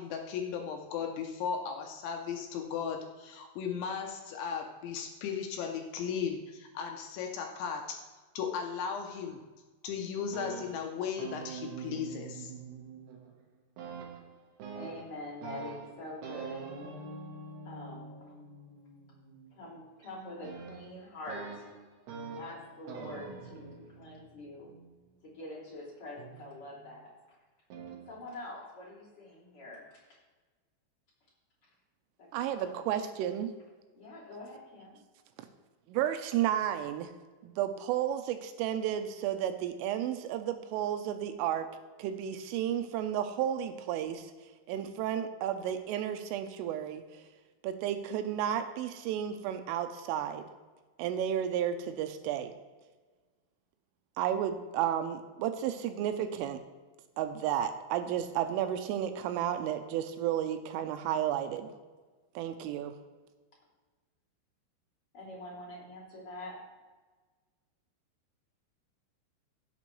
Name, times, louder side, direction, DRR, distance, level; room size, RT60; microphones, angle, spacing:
voice 1, 0.0-8.0 8.4-9.4 9.8-12.5, left 7 dB, 75° left, 2 dB, 2.9 m, -36 dB
sound 1, 10.2-13.4 13.8-25.3 26.2-27.0 27.7-28.1, right 5 dB, 65° right, 2.8 m, -45 dB
voice 2, 14.7-16.7 17.6-18.3 19.5-21.6 22.3-24.7 25.2-27.1 28.0-29.8 32.2-32.8 33.1-33.3 33.9-35.0 65.1-66.6, left 1 dB, 30° left, -7 dB, 3.2 m, -45 dB
voice 3, 32.3-33.5 35.9-37.1 37.4-41.7 42.0-44.3 44.7-47.2 47.6-50.5 51.0-52.5 54.2-56.6 57.2-61.7 62.4-62.9, right 10 dB, 85° right, 8 dB, 3.3 m, -32 dB
16.0 x 7.7 x 3.2 m, 1.3 s
omnidirectional pair, 5.7 m